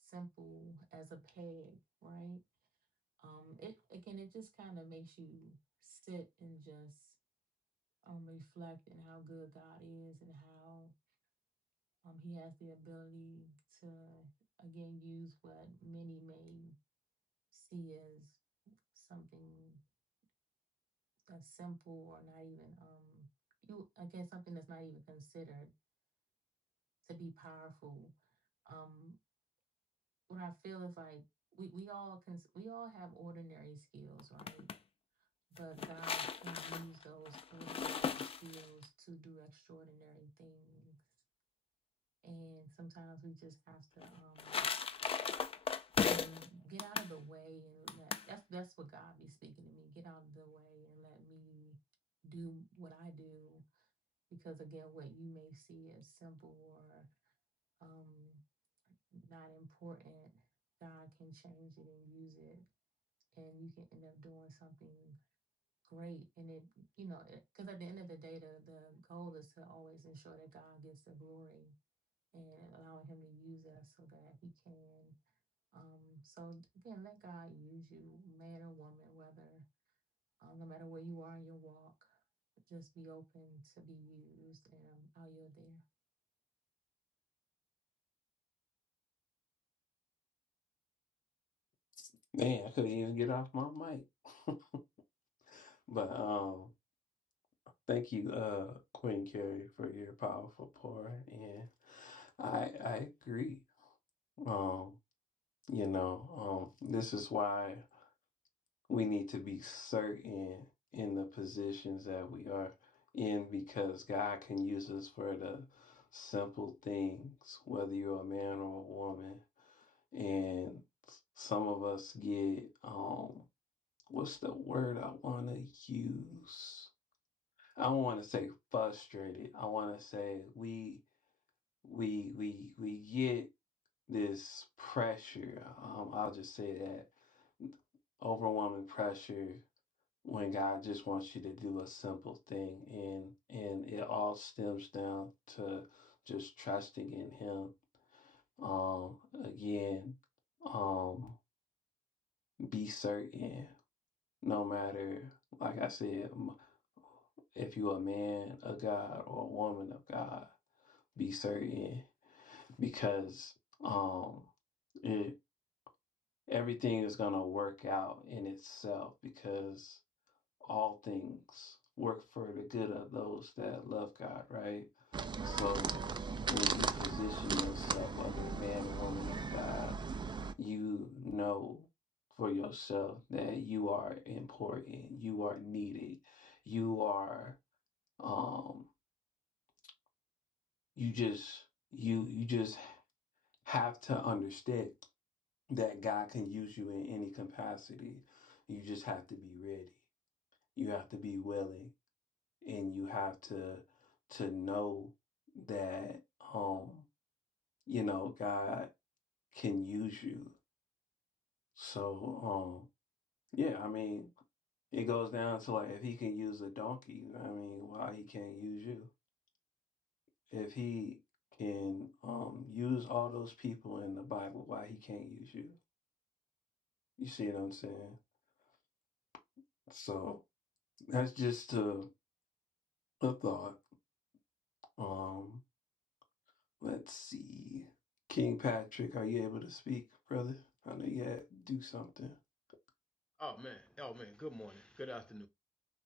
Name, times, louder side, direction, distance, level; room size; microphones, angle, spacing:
voice 1, 0.0-2.4 3.2-5.6 5.8-7.1 8.0-10.9 12.0-14.3 14.6-16.7 17.5-18.4 18.7-19.8 21.3-23.3 23.7-25.7 27.0-28.1 28.6-29.2 30.3-31.2 31.5-34.7 35.6-41.0 42.2-44.7 46.0-51.8 52.2-53.9 54.4-57.1 57.8-58.4 58.9-60.4 60.8-62.6 63.3-65.2 65.8-71.7 72.3-75.1 75.7-79.6 80.4-82.2 82.7-85.8, right 3 dB, 80° right, 0.7 m, -52 dB
sound 1, 34.2-34.8 35.6-38.9 44.0-46.5 46.8-47.1 47.9-48.3, left 6 dB, 40° left, 0.4 m, -38 dB
voice 2, 92.3-94.6 95.5-96.7 97.9-103.6 104.4-105.0 105.7-108.1 108.9-110.7 110.9-112.7 113.1-119.8 120.1-120.8 121.1-123.4 124.1-126.9 127.6-131.0 131.8-133.5 134.1-137.0 137.6-137.8 138.2-139.6 140.2-147.7 148.1-150.2 150.6-151.4 152.6-153.8 154.4-156.7 157.0-157.2 157.5-160.5 160.8-163.5 163.8-164.5 165.0-165.4 166.5-170.0 170.6-174.9 175.1-176.0 176.5-180.0 180.6-181.9 182.4-187.6 188.2-188.8 191.0-191.6 191.9-193.0 193.7-194.9 195.7-199.9 200.8-201.9 202.6-203.8 204.3-205.1 205.5-207.0 207.9-208.9 209.5-210.6 211.8-212.9 213.5-214.3 214.9-219.1 220.5-221.2 221.6-225.8 227.2-228.2 229.9-230.4 231.0-232.1 233.2-233.8 235.0-235.6 236.8-237.9 238.3-242.4, left 5 dB, 65° left, 0.7 m, -39 dB
sound 2, 175.1-180.5, right 5 dB, 30° right, 0.3 m, -37 dB
voice 3, 243.4-245.5, left 1 dB, 5° left, 0.7 m, -47 dB
2.9 x 2.2 x 2.7 m
supercardioid pair, 45°, 15 cm